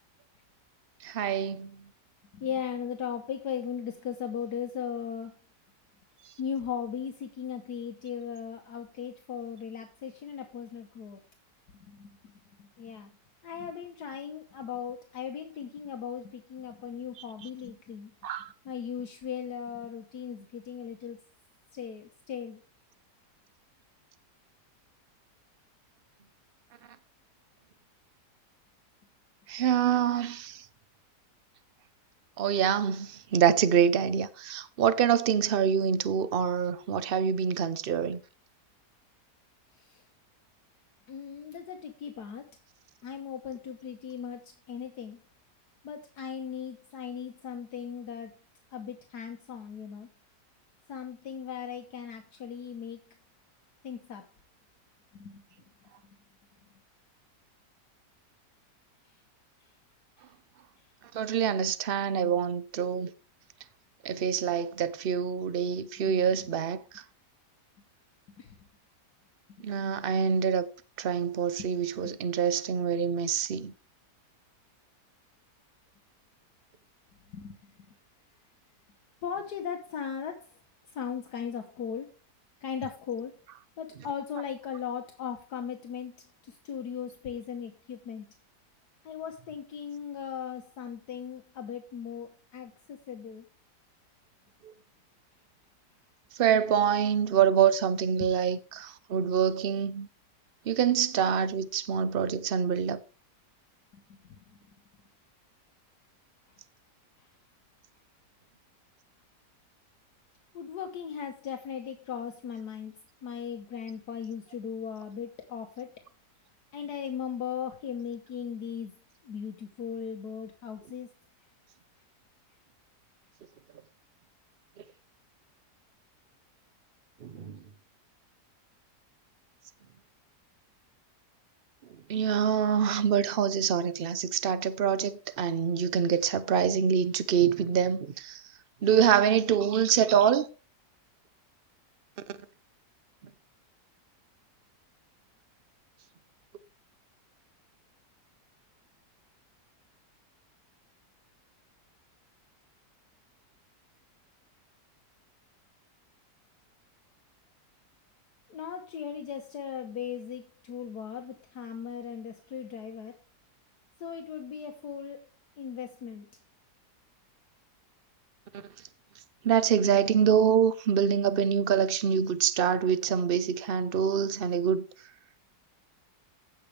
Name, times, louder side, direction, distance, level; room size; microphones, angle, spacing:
voice 1, 1.0-1.7 18.2-18.5 29.5-30.6 32.4-38.2 61.1-63.1 64.0-67.0 69.6-70.7 71.0-73.7 96.4-100.1 100.7-103.0 127.2-127.6 132.1-138.4 138.8-140.5 169.4-174.8, right 8 dB, 50° right, 0.6 m, -25 dB
voice 2, 2.3-5.4 6.4-11.2 11.7-12.3 12.6-13.1 13.4-18.1 18.6-21.2 21.7-22.6 39.7-40.1 41.1-42.6 43.0-45.2 45.8-48.4 48.7-50.1 50.9-53.0 53.8-54.3 55.1-55.4 56.0-56.2 59.0-59.1 59.6-59.7 60.8-60.9 66.0-66.2 68.4-68.6 71.6-71.7 72.0-72.1 77.3-77.9 79.2-80.6 80.9-82.1 82.6-83.4 83.8-88.3 89.0-93.5 98.2-98.3 103.9-104.4 110.5-116.0 116.7-118.9 119.2-121.1 158.5-163.2 164.0-165.3 165.6-166.3, left 8 dB, 70° left, 1.6 m, -38 dB
15.5 x 6.1 x 3.4 m
omnidirectional pair, 1.8 m